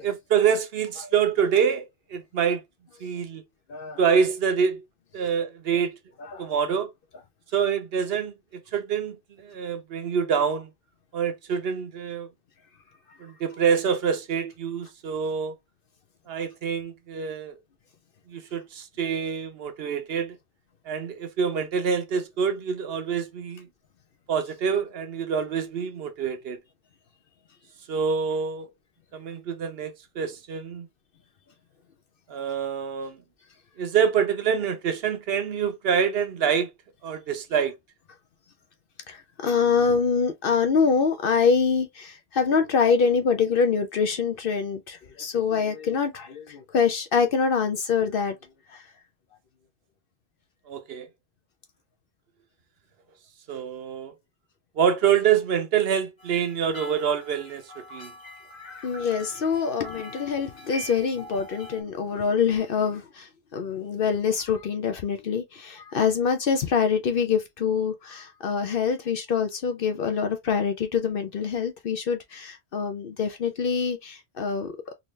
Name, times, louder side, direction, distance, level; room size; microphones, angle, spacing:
voice 1, 0.0-2.6 3.0-3.4 4.0-4.8 5.1-6.0 6.4-6.9 7.5-10.7 11.1-12.3 13.2-15.6 16.3-17.6 18.3-20.4 20.8-23.7 24.3-26.6 27.9-28.7 29.1-30.9 32.3-33.2 33.8-36.7 37.0-37.7 50.7-51.1 53.5-54.1 54.8-58.1, right 7 dB, 70° right, 0.9 m, -26 dB
voice 2, 39.1-48.4 48.7-48.9 56.8-56.9 58.5-74.9, left 6 dB, 65° left, 0.8 m, -25 dB
sound 1, 56.2-61.8, equal, 40° left, 1.6 m, -43 dB
3.9 x 2.6 x 3.1 m
omnidirectional pair, 1.1 m